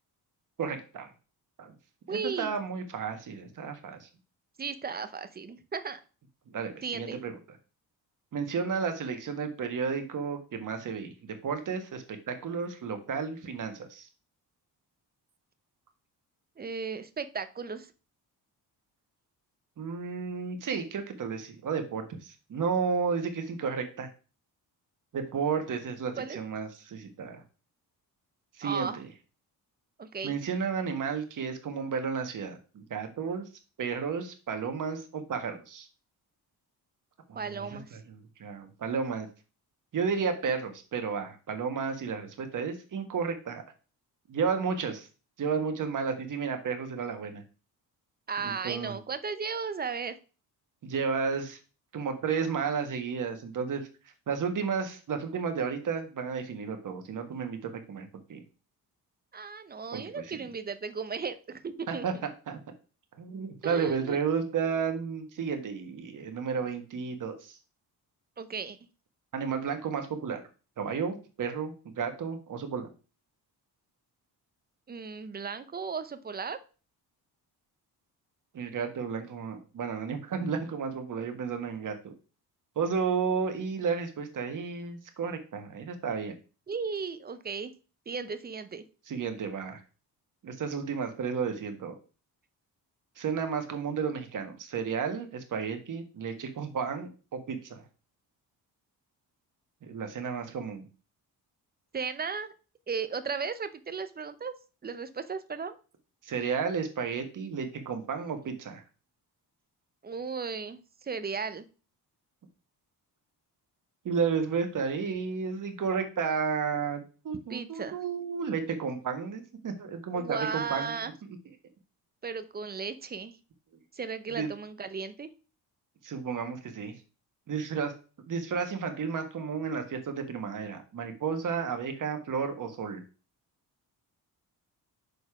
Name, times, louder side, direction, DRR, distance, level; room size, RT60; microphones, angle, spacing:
voice 1, 0.6-1.1 1.6-1.7 2.1-4.1 6.5-7.3 8.3-14.1 19.8-24.1 25.1-27.4 28.6-29.1 30.2-33.4 33.8-35.9 37.3-39.3 39.9-43.6 44.3-45.1 45.4-47.4 48.4-49.0 50.8-51.6 51.9-53.8 54.3-58.4 59.9-60.5 61.9-62.6 63.2-67.6 69.3-70.4 70.8-72.9 78.5-82.1 82.7-86.3 89.1-89.8 90.4-91.9 93.2-97.8 99.8-100.8 106.2-108.8 114.0-121.0 124.3-124.5 126.0-127.0 127.5-127.9 128.2-133.0, right 6 dB, 50° right, 6 dB, 1.5 m, -32 dB
voice 2, 2.1-2.5 4.6-6.0 6.8-7.3 16.6-17.9 26.2-26.4 28.6-29.0 30.0-30.4 37.3-38.0 48.3-50.2 59.3-62.1 63.6-64.2 68.4-68.8 74.9-76.6 86.7-87.7 88.1-88.8 101.9-102.5 102.9-104.5 104.8-105.8 110.0-111.6 117.5-118.0 120.1-121.1 122.2-123.4 123.9-125.3, right 5 dB, 25° right, 12 dB, 0.7 m, -35 dB
6.6 x 4.1 x 4.8 m, 0.34 s
cardioid pair, 125°, 39 cm